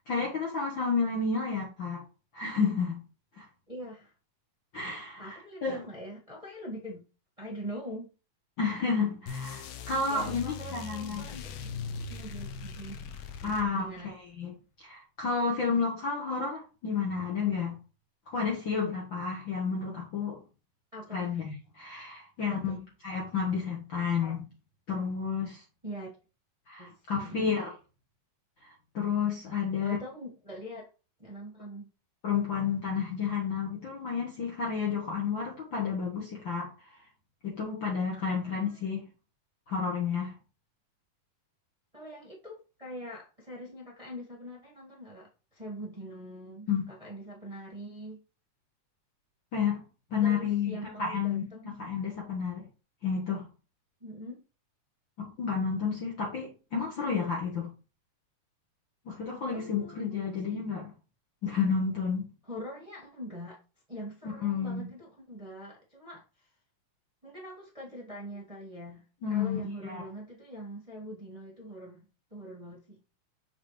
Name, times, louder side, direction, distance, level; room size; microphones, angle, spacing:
voice 1, 0.1-2.0 2.3-3.0 3.4-3.5 4.7-5.4 5.6-5.9 8.6-11.3 13.4-14.5 14.8-17.7 18.3-20.4 21.1-22.8 23.0-24.4 24.9-25.6 26.7-27.7 28.9-30.0 32.2-36.7 37.4-39.1 39.7-40.4 46.7-46.9 49.5-49.8 50.1-52.7 53.0-53.5 55.2-57.7 59.1-60.9 61.4-62.3 64.2-64.9 69.2-70.0, left 5 dB, 50° left, 1.8 m, -31 dB
voice 2, 3.7-4.1 5.2-7.0 7.4-8.1 10.1-11.7 12.1-13.0 13.7-14.1 20.9-21.4 22.4-22.8 24.2-24.3 25.8-26.1 26.8-27.5 29.8-30.9 31.2-31.9 38.4-38.7 41.9-48.2 50.2-51.7 54.0-54.4 59.5-60.5 62.4-63.6 63.9-66.5 67.2-73.0, equal, 15° right, 1.5 m, -43 dB
sound 1, 9.3-14.1, left 5 dB, 75° left, 1.7 m, -40 dB
6.9 x 5.0 x 3.3 m
omnidirectional pair, 3.6 m